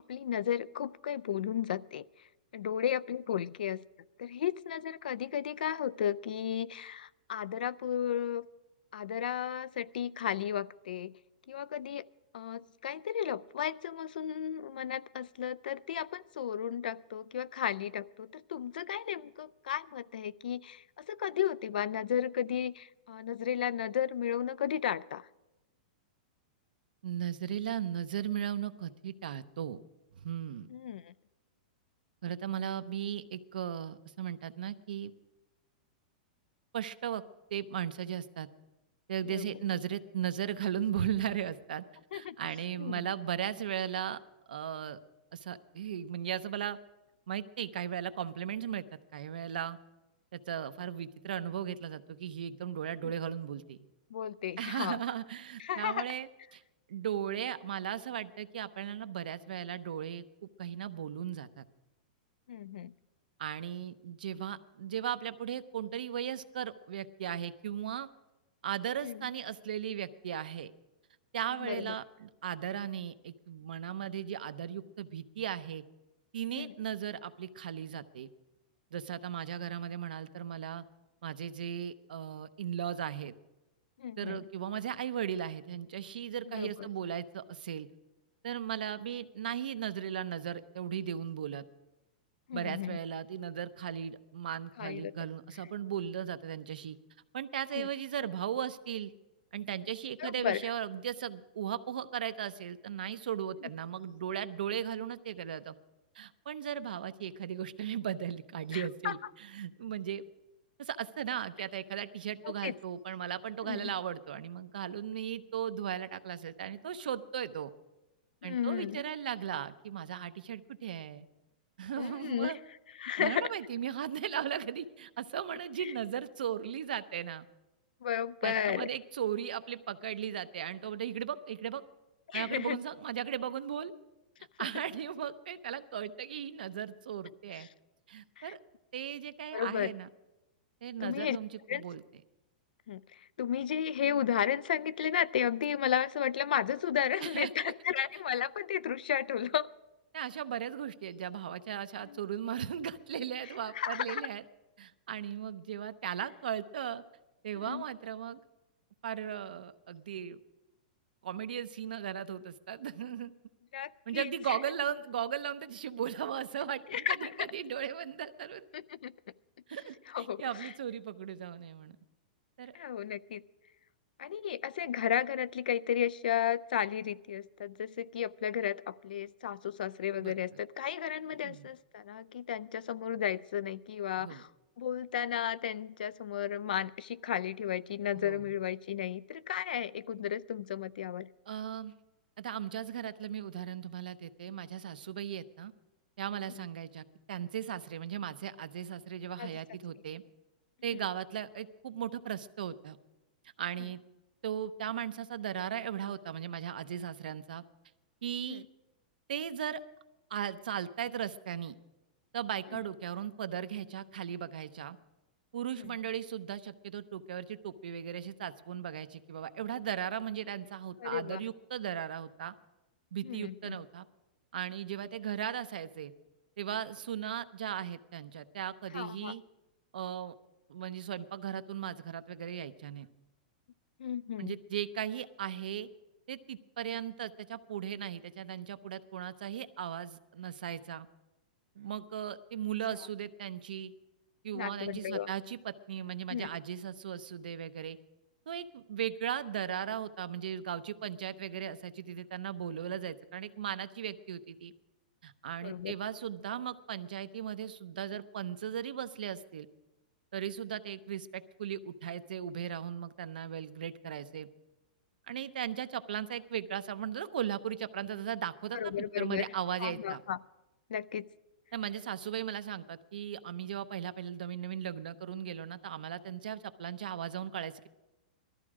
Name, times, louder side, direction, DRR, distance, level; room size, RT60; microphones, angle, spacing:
voice 1, 0.0-2.1 2.5-3.8 4.2-8.5 8.9-11.1 11.5-12.0 12.3-25.3 30.7-31.1 39.3-39.4 42.1-42.4 42.8-43.1 54.1-55.0 55.6-56.0 62.5-62.9 69.0-69.2 71.6-71.9 76.5-76.7 84.0-84.4 86.5-86.9 92.5-93.0 94.8-95.1 97.8-97.9 100.2-100.6 108.7-109.1 112.4-112.7 113.6-113.9 118.4-119.0 122.0-122.5 123.0-123.5 125.8-125.9 128.0-128.9 132.3-132.8 134.6-134.7 137.6-137.7 138.4-138.5 139.5-139.9 141.0-141.4 141.7-141.8 142.9-149.7 152.0-152.2 153.8-154.2 157.6-157.8 163.7-164.6 166.9-167.5 168.7-169.1 170.1-170.7 172.7-173.4 174.2-184.5 184.8-191.3 199.4-199.5 208.5-208.6 215.8-215.9 221.0-221.4 223.2-223.8 228.9-229.3 234.0-234.5 244.5-245.3 246.3-246.5 255.6-256.0 268.7-269.5 269.8-270.4 270.9-271.3, left 9 dB, 85° left, 19 dB, 0.5 m, -34 dB
voice 2, 27.0-29.8 30.2-30.7 32.2-35.1 36.7-37.2 37.5-38.5 39.1-41.8 42.1-44.2 44.5-45.0 45.3-46.8 47.3-48.8 49.1-49.8 50.3-53.8 54.6-56.6 56.9-61.6 63.4-68.1 68.6-70.7 71.3-75.8 76.3-78.3 78.9-80.8 81.2-83.3 84.2-87.9 88.4-91.6 92.5-97.0 97.3-99.1 99.5-105.7 106.1-110.2 110.8-117.7 118.4-121.3 121.8-122.6 123.2-127.4 128.4-131.8 132.3-133.9 134.6-137.7 138.1-138.6 138.9-140.1 140.8-142.0 147.2-147.7 150.1-154.4 154.8-157.0 157.4-158.4 159.0-160.4 161.2-163.3 164.1-168.6 169.7-172.0 172.6-172.8 180.2-180.3 181.4-181.7 184.2-184.4 188.2-188.4 191.5-191.9 192.4-195.7 196.2-200.2 200.8-203.0 203.6-204.0 204.4-207.6 208.2-208.6 209.3-209.8 210.3-211.7 212.3-215.0 215.5-222.5 223.1-224.1 224.5-226.1 226.6-229.4 229.9-230.3 230.7-233.1 234.4-235.9 236.3-241.1 241.8-243.9 244.4-248.0 248.5-254.7 255.2-259.7 260.3-264.5 265.3-270.2 271.7-277.9, right 9 dB, 85° right, 11 dB, 0.8 m, -37 dB
19.0 x 13.5 x 4.9 m, 1.0 s
supercardioid pair, 180°, 5 cm